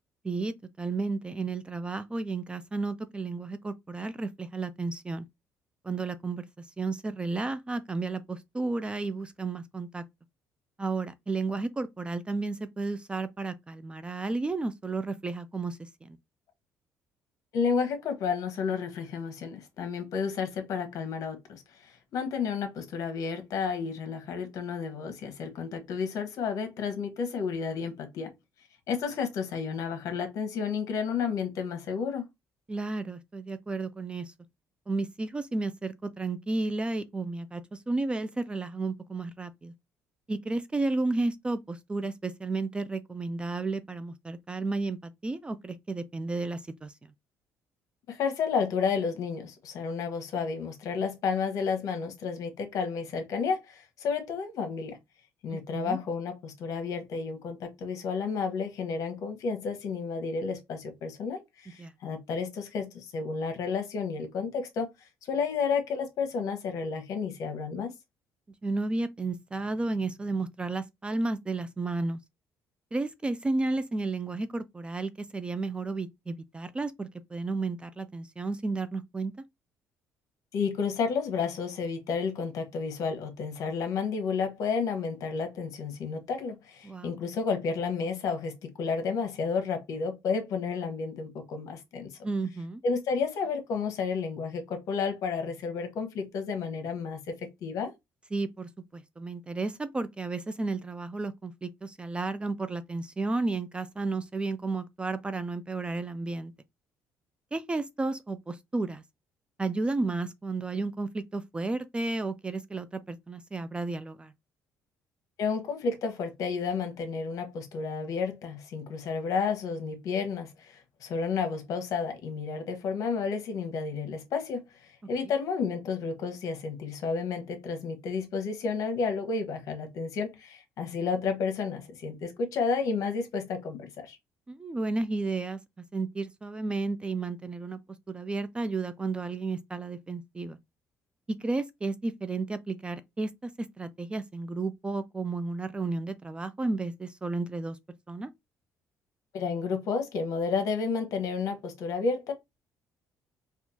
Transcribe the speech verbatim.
Sí, totalmente. En el trabajo y en casa noto que el lenguaje corporal refleja la tensión. Cuando la conversación se relaja, cambia la postura y buscan más contacto. Ahora, ¿el lenguaje corporal también se puede usar para calmar a alguien o solo refleja cómo se siente? El lenguaje corporal no solo refleja emociones, también puede usarse para calmar a otros. Mantener una postura abierta y relajar el tono de voz y hacer contacto visual suave transmite seguridad y empatía. Estos gestos ayudan a bajar la tensión y crean un ambiente más seguro. Claro, estoy de acuerdo con eso. Con mis hijos, si me acerco tranquila y, o me agacho a su nivel, se relajan un poco más rápido. ¿Y crees que hay algún gesto o postura especialmente recomendable para mostrar calma y empatía o crees que depende de la situación? Bajarse a la altura de los niños, usar una voz suave y mostrar las palmas de las manos transmite calma y cercanía, sobre todo en familia. En el Ujú. trabajo, una postura abierta y un contacto visual amable generan confianza sin invadir el espacio personal. Ya. Adaptar estos gestos según la relación y el contexto suele ayudar a que las personas se relajen y se abran más. Yo no había pensado en eso de mostrar las palmas de las manos. ¿Crees que hay señales en el lenguaje corporal que sería mejor ovi- evitarlas porque pueden aumentar la tensión sin darnos cuenta? Si cruzar los brazos, evitar el contacto visual o tensar la mandíbula pueden aumentar la tensión sin notarlo. Wow. Incluso golpear la mesa o gesticular demasiado rápido puede poner el ambiente un poco más tenso. ¿Te gustaría saber cómo usar el lenguaje corporal para resolver conflictos de manera más efectiva? Sí, por supuesto, me interesa porque a veces en el trabajo los conflictos se alargan por la tensión y en casa no sé bien cómo actuar para no empeorar el ambiente. ¿Qué gestos o posturas ayudan más cuando hay un conflicto fuerte o quieres que la otra persona se abra a dialogar? Pero un conflicto fuerte ayuda a mantener una postura abierta, sin cruzar brazos ni piernas, solo una voz pausada y mirar de forma amable sin invadir el espacio. Ok. Evitar movimientos bruscos y asentir suavemente transmite disposición al diálogo y baja la tensión. Así la otra persona se siente escuchada y más dispuesta a conversar. Mm, buenas ideas. Asentir suavemente y mantener una postura abierta ayuda cuando alguien está a la defensiva. ¿Y crees que es diferente aplicar estas estrategias en grupo como en una reunión de trabajo en vez de solo entre dos personas? Mira, en grupos, quien modera debe mantener una postura abierta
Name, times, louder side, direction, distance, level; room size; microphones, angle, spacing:
voice 1, 0.2-5.3 5.8-10.0 10.8-16.2 32.7-34.3 34.9-39.7 40.3-46.9 55.7-56.0 61.8-61.9 68.6-72.2 72.9-79.3 86.8-87.2 92.2-92.8 98.3-106.5 107.5-109.0 109.6-114.3 134.5-135.6 135.9-137.8 138.1-140.6 141.3-147.8 148.1-148.3, right 3 dB, 15° right, 0.4 m, -32 dB
voice 2, 17.5-28.3 28.9-32.2 48.1-55.0 55.4-64.9 65.3-67.9 80.5-92.2 92.8-97.9 115.4-134.2 149.3-152.3, left 5 dB, 65° left, 1.1 m, -31 dB
4.3 x 2.4 x 2.8 m
cardioid pair, 115°, 6 cm